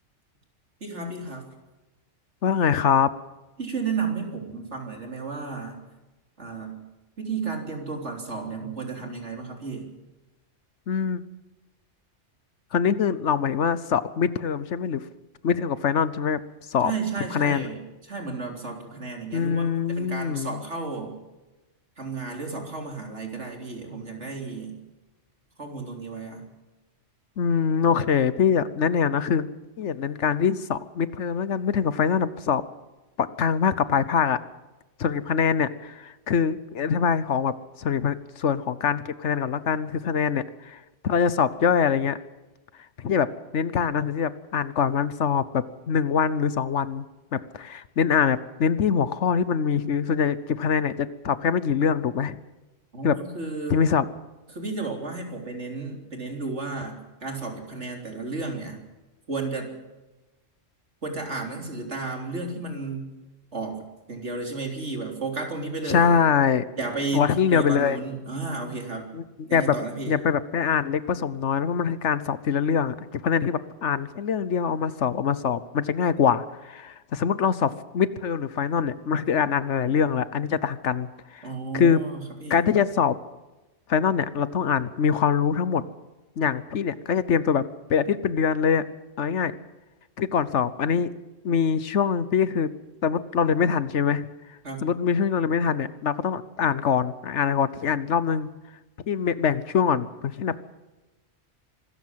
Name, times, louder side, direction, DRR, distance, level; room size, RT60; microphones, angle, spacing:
voice 1, 0.8-1.5 3.6-5.8 6.4-6.8 7.2-9.9 16.8-17.8 18.1-19.6 19.9-21.1 22.0-24.8 25.6-26.4 52.9-53.8 54.5-58.8 59.3-59.8 61.0-63.1 63.5-63.8 64.1-66.1 66.8-69.1 69.5-70.2 81.4-82.6 94.6-94.9, right 4 dB, 70° right, 2 dB, 3.8 m, -33 dB
voice 2, 2.4-3.1 10.9-11.2 12.7-15.0 15.4-16.4 16.7-16.9 17.3-17.7 19.3-20.6 27.4-29.5 29.8-32.6 33.2-34.4 35.0-37.5 37.8-42.2 43.0-43.3 43.5-47.0 47.3-52.4 53.0-53.2 53.7-54.0 65.9-66.6 67.1-68.0 69.1-69.8 70.1-81.1 81.3-81.5 81.7-82.0 82.5-83.2 83.9-85.8 86.4-87.6 87.9-88.8 89.2-89.5 90.2-91.1 91.4-92.7 93.0-94.3 94.8-98.5 99.1-100.5, left 7 dB, 70° left, 15 dB, 1.2 m, -24 dB
25.0 x 14.0 x 7.5 m, 1.1 s
omnidirectional pair, 1.3 m